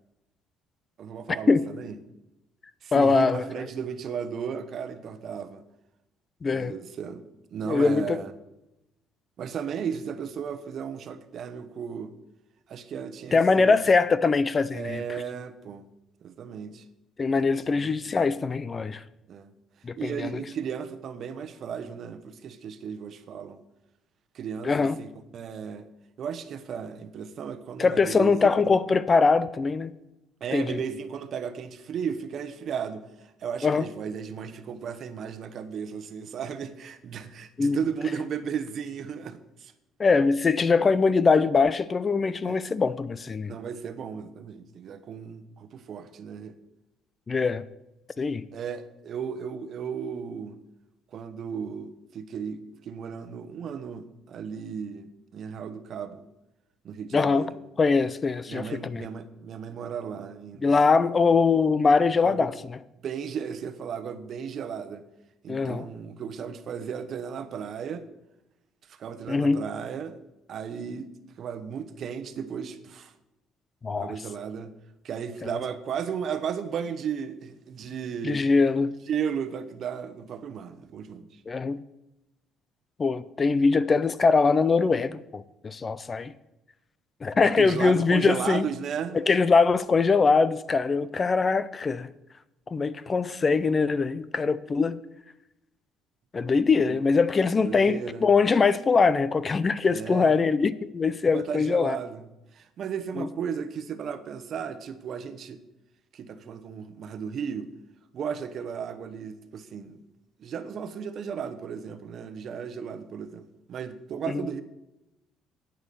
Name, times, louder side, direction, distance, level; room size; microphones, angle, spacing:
voice 1, 1.0-1.9 2.8-5.6 6.5-7.2 7.5-8.3 9.4-12.1 12.7-13.7 14.7-15.8 16.2-16.8 17.7-17.9 19.3-19.5 20.0-23.6 24.3-25.9 26.2-28.4 30.4-39.7 42.4-42.6 43.5-46.5 48.5-50.6 51.1-56.2 56.8-57.5 58.5-60.7 62.2-62.5 63.0-65.0 65.4-68.0 68.9-70.2 70.5-71.1 71.4-73.1 74.0-74.7 75.0-78.4 79.1-81.3 87.4-89.2 96.9-97.0 97.5-98.3 99.8-100.4 101.3-102.2 102.5-105.6 106.1-107.7 108.1-110.0 110.4-114.6, right 7 dB, 50° right, 1.1 m, -35 dB
voice 2, 2.9-3.4 6.4-6.7 7.7-8.2 13.3-15.2 17.2-19.0 19.8-20.3 24.6-25.0 27.8-29.9 30.5-30.8 33.6-33.9 37.6-37.8 40.0-43.5 47.3-47.6 48.2-48.4 57.1-57.5 57.8-59.0 60.6-62.5 65.5-65.9 69.3-69.6 73.8-74.1 75.4-75.6 78.2-78.9 81.5-81.8 83.0-86.3 87.2-88.7 89.1-92.1 92.7-95.0 96.3-102.0 103.2-103.3 114.3-114.5, left 4 dB, 30° left, 0.5 m, -22 dB
9.1 x 9.0 x 6.9 m
cardioid pair, 115°, 0 cm